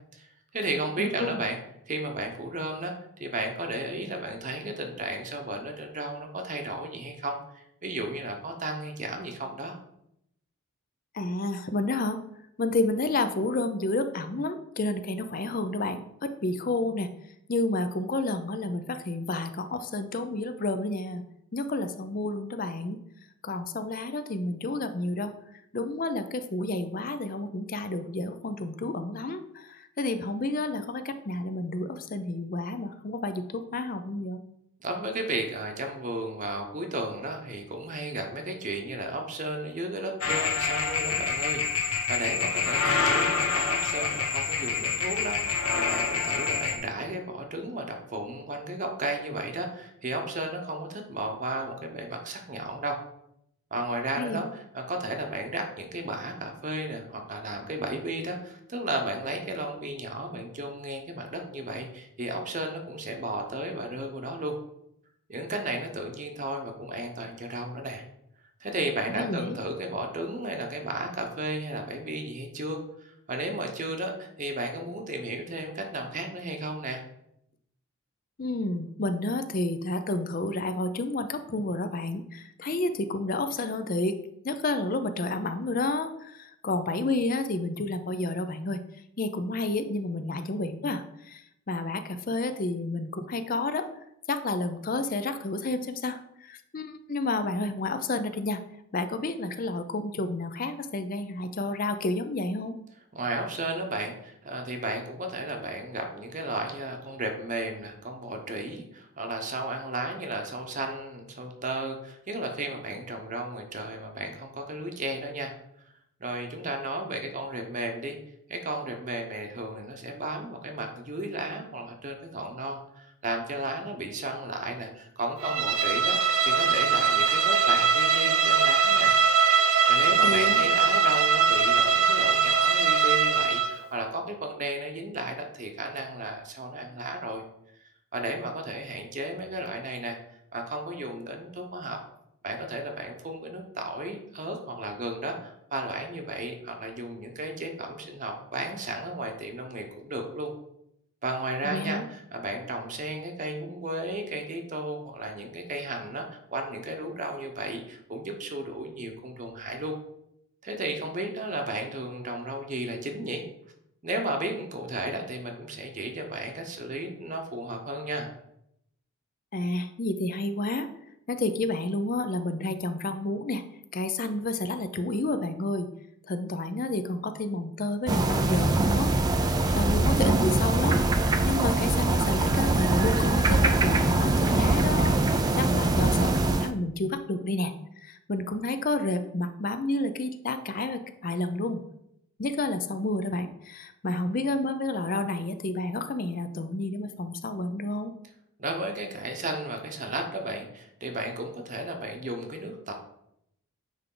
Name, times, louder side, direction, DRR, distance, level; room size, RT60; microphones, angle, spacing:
voice 1, 0.1-1.6 1.9-2.9 3.2-9.8 34.8-53.0 53.7-64.5 65.3-68.0 68.6-77.0 103.1-115.5 116.2-118.2 118.5-129.1 129.9-137.4 137.8-142.0 142.4-150.5 151.2-159.9 160.6-163.4 164.0-168.3 198.6-202.9, right 1 dB, 35° right, 4 dB, 0.8 m, -34 dB
voice 2, 1.0-1.4 11.1-12.2 12.6-16.0 16.4-17.1 17.5-21.2 21.5-23.0 23.4-25.3 25.7-34.4 54.2-54.5 69.1-69.6 78.4-84.2 84.4-88.8 89.2-93.9 94.3-98.6 98.9-102.8 130.2-130.6 151.6-152.1 169.5-170.9 171.3-173.6 173.9-175.9 176.3-181.0 181.4-191.8 192.4-198.1, left 2 dB, 40° left, 10 dB, 0.5 m, -30 dB
sound 1, 40.2-46.8, left 5 dB, 75° left, 1.2 m, -27 dB
Bowed string instrument, 125.4-133.8, right 6 dB, 70° right, 0.7 m, -22 dB
sound 2, 178.1-186.7, right 2 dB, 20° right, 0.3 m, -23 dB
9.6 x 3.4 x 3.8 m, 0.76 s
head